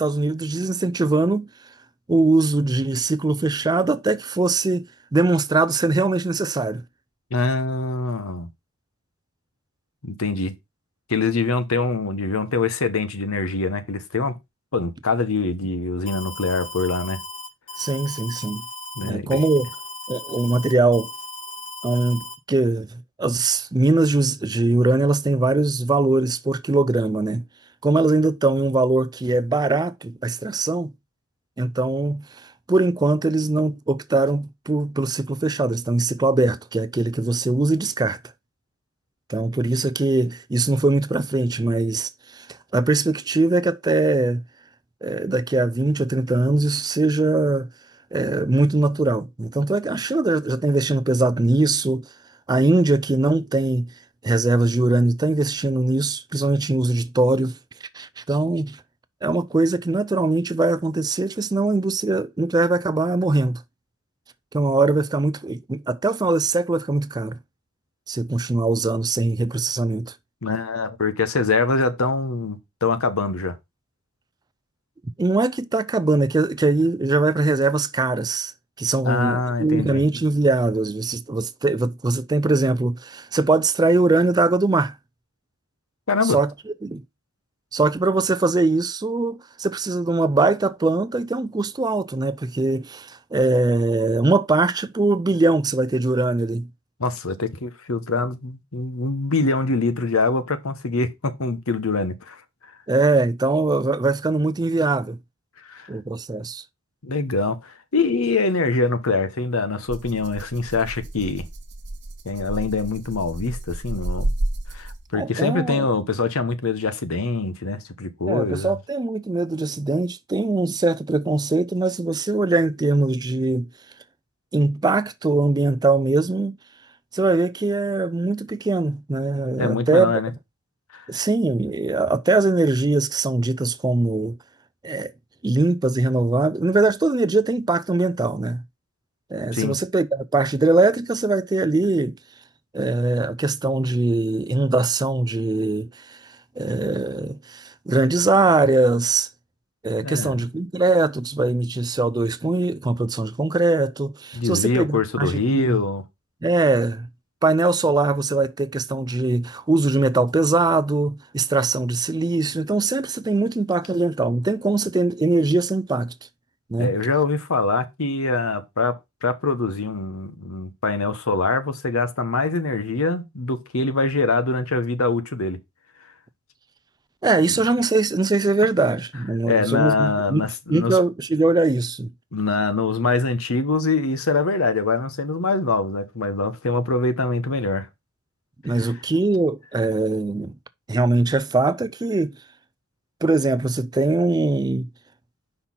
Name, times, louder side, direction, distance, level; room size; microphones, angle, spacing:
voice 1, 0.0-1.5 2.1-4.8 5.1-6.8 17.8-18.6 19.0-19.7 20.1-21.1 21.8-27.4 27.8-30.9 31.6-38.2 39.3-42.5 42.7-44.4 45.0-47.7 48.1-52.1 52.5-53.9 54.2-57.5 57.9-58.8 59.2-63.6 64.5-67.3 68.1-70.1 75.2-78.5 78.8-84.9 86.2-86.5 86.8-87.0 87.7-96.7 102.9-105.2 105.9-106.6 115.1-115.9 118.3-123.7 124.5-126.5 127.1-130.1 131.1-134.4 134.8-135.1 135.4-138.6 139.3-142.1 142.7-149.3 149.8-155.8 156.4-157.1 157.4-166.1 166.7-166.9 177.2-182.1 188.6-190.6 190.9-192.3 193.2-194.9, right 2 dB, 20° right, 0.3 m, -21 dB
voice 2, 7.3-8.5 10.0-10.5 11.1-14.4 14.7-17.2 19.0-19.4 70.4-73.5 79.0-80.0 86.1-86.4 97.0-102.4 105.7-105.9 107.0-111.4 112.2-114.3 114.7-118.8 129.6-130.3 130.9-131.0 139.5-139.7 150.0-150.4 154.3-156.0 166.8-175.6 179.5-181.0 182.3-187.9, left 3 dB, 85° left, 1.0 m, -23 dB
Alarm, 16.1-22.3, left 1 dB, 25° left, 1.3 m, -36 dB
Rattle (instrument), 109.9-115.2, right 1 dB, 55° right, 1.1 m, -30 dB
5.5 x 4.2 x 5.7 m
head